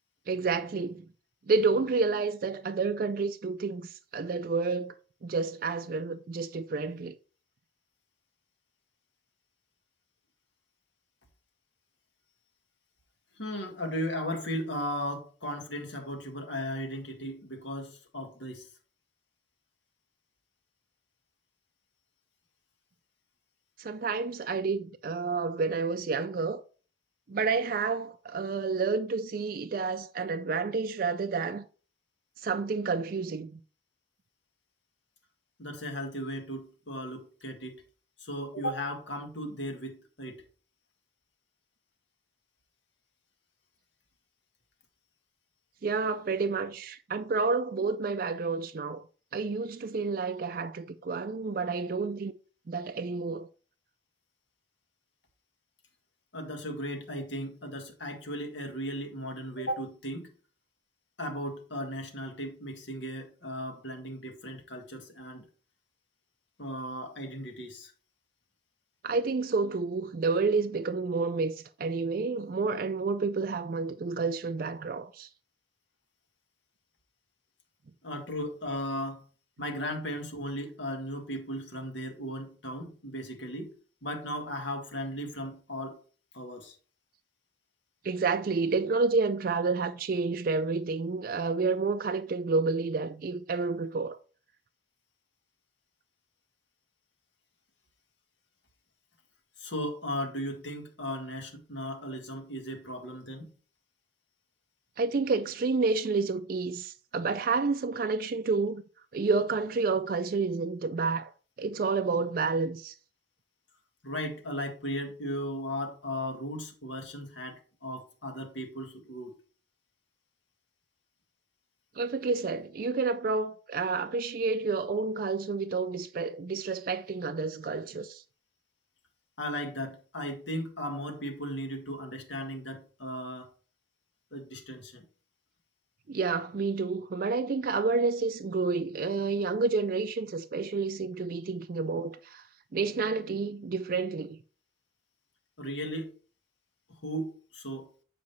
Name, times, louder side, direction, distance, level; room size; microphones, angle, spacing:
voice 1, 0.3-1.0 1.5-4.9 5.2-7.1 23.8-26.6 27.3-31.7 32.4-33.6 45.8-49.0 49.3-52.3 52.7-53.5 69.0-75.3 88.0-94.2 105.0-108.8 109.1-111.3 111.6-113.0 122.0-128.2 136.1-142.5 142.7-144.4, right 4 dB, 50° right, 0.4 m, -29 dB
voice 2, 13.4-18.7 35.6-37.8 38.2-40.4 56.3-60.3 61.2-65.5 66.6-67.9 78.0-79.2 79.6-83.7 84.0-86.0 86.3-86.8 99.6-103.5 114.0-119.3 129.4-133.5 134.3-135.0 145.6-146.1 146.9-147.9, equal, 75° left, 1.9 m, -36 dB
9.5 x 5.1 x 3.2 m
head